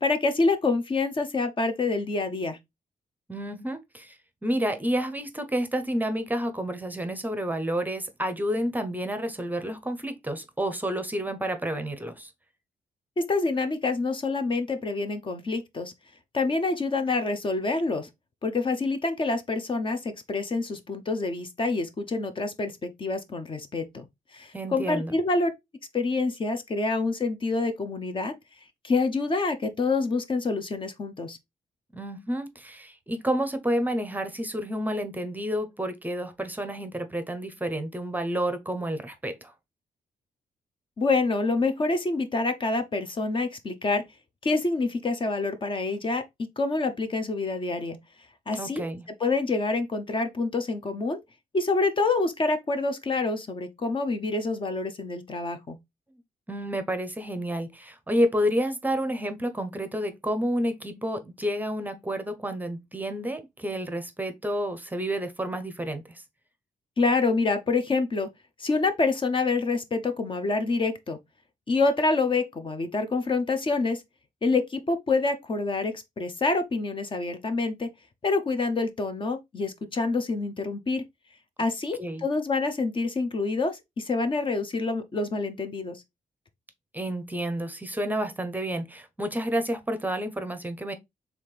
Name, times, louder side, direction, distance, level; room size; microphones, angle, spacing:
voice 1, 0.0-2.6 13.2-15.9 16.3-18.1 18.4-24.1 24.3-25.5 25.9-28.3 28.8-31.4 41.0-44.0 44.4-46.2 46.6-48.0 48.5-48.8 49.2-51.2 51.5-55.8 67.0-68.3 68.6-71.2 71.7-74.0 74.4-77.9 78.2-81.0 81.6-86.0, left 3 dB, 35° left, 0.7 m, -27 dB
voice 2, 3.3-4.2 4.4-12.3 24.5-25.1 31.9-39.5 48.6-49.0 56.5-66.2 82.0-82.3 86.9-90.9, equal, 10° right, 0.7 m, -30 dB
4.2 x 3.4 x 3.2 m
cardioid pair, 100°, 15 cm